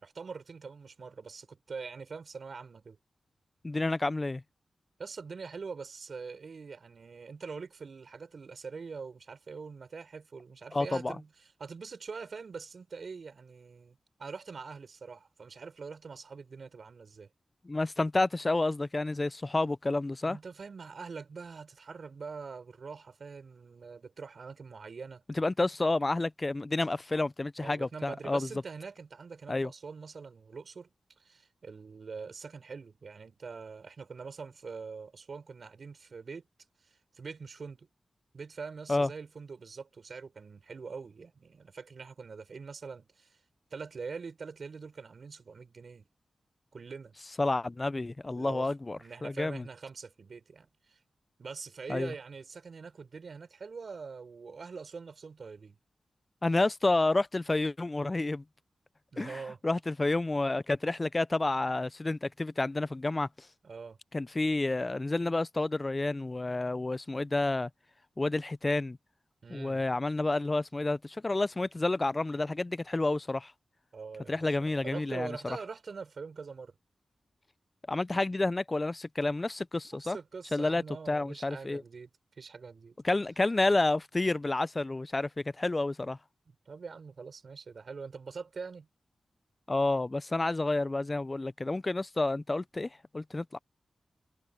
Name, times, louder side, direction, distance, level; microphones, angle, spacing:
voice 1, 0.0-3.0 5.0-11.3 11.6-17.3 20.2-25.2 27.6-30.9 31.2-36.5 36.8-37.9 38.3-43.4 43.7-46.1 46.7-47.2 48.3-48.7 49.0-51.0 51.4-55.8 59.1-59.6 63.6-64.0 69.4-69.8 73.9-76.7 79.9-82.1 82.4-83.0 86.7-88.9, right 5 dB, 70° right, 5.8 m, -44 dB
voice 2, 3.6-4.4 10.7-11.2 17.7-20.4 25.4-28.5 29.5-29.7 38.9-39.1 47.4-49.6 51.9-52.1 56.4-58.4 59.2-63.3 64.1-67.7 68.2-69.0 69.5-73.5 74.3-75.4 77.9-80.2 80.5-81.8 83.0-85.3 85.6-86.2 89.7-92.9 93.1-93.6, left 2 dB, 35° left, 0.5 m, -30 dB
cardioid pair, 50°, 0 cm